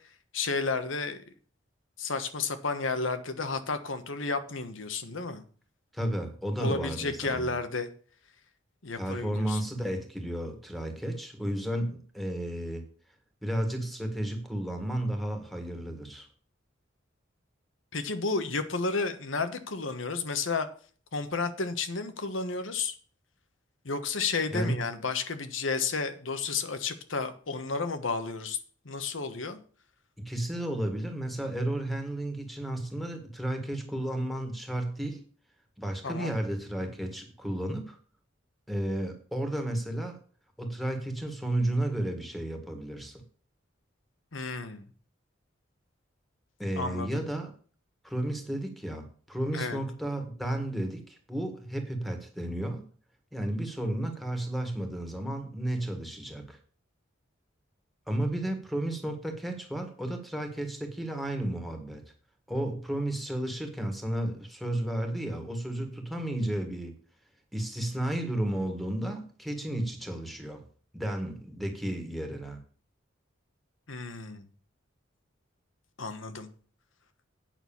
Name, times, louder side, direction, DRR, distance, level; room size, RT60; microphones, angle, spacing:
voice 1, 0.3-1.2 2.0-5.4 6.6-7.9 8.8-9.6 17.9-20.7 21.1-22.9 23.8-28.6 28.8-29.6 36.0-36.3 44.3-44.9 46.8-47.2 49.5-49.8 73.9-74.5 76.0-76.5, left 4 dB, 80° left, 9 dB, 1.3 m, -32 dB
voice 2, 5.9-7.6 9.0-12.9 13.4-16.3 24.5-24.8 30.2-35.2 35.8-38.0 38.7-40.2 40.6-43.2 46.6-47.5 48.0-52.9 53.3-56.6 58.1-62.0 62.5-67.0 67.5-70.6 70.9-72.6, right 1 dB, ahead, 5 dB, 1.8 m, -33 dB
9.0 x 6.3 x 7.1 m, 0.43 s
head